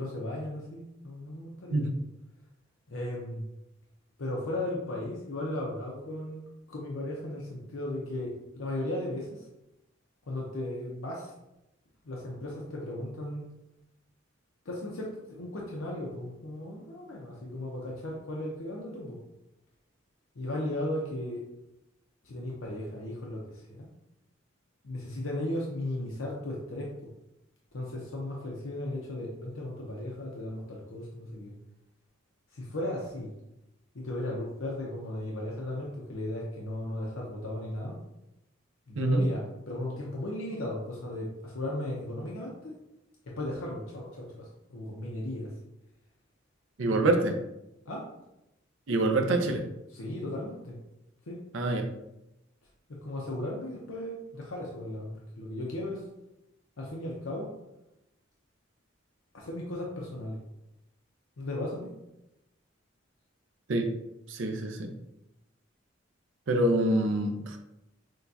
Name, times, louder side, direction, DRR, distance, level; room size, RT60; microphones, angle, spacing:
voice 1, 0.0-1.9 2.9-3.4 4.2-9.4 10.3-11.3 12.0-13.5 14.7-19.2 20.4-21.4 22.2-23.9 24.8-26.9 27.7-31.5 32.5-33.3 33.9-38.0 38.9-42.7 43.2-45.5 47.9-48.1 49.9-50.8 51.3-51.4 52.9-56.0 56.8-57.5 59.3-60.4 61.4-61.9, left 1 dB, 90° left, -2 dB, 0.7 m, -36 dB
voice 2, 46.8-47.3 48.9-49.6 51.5-51.9 63.7-63.9 64.3-64.9 66.5-67.6, right 2 dB, 70° right, 4 dB, 0.6 m, -26 dB
6.4 x 2.3 x 2.7 m, 0.89 s
head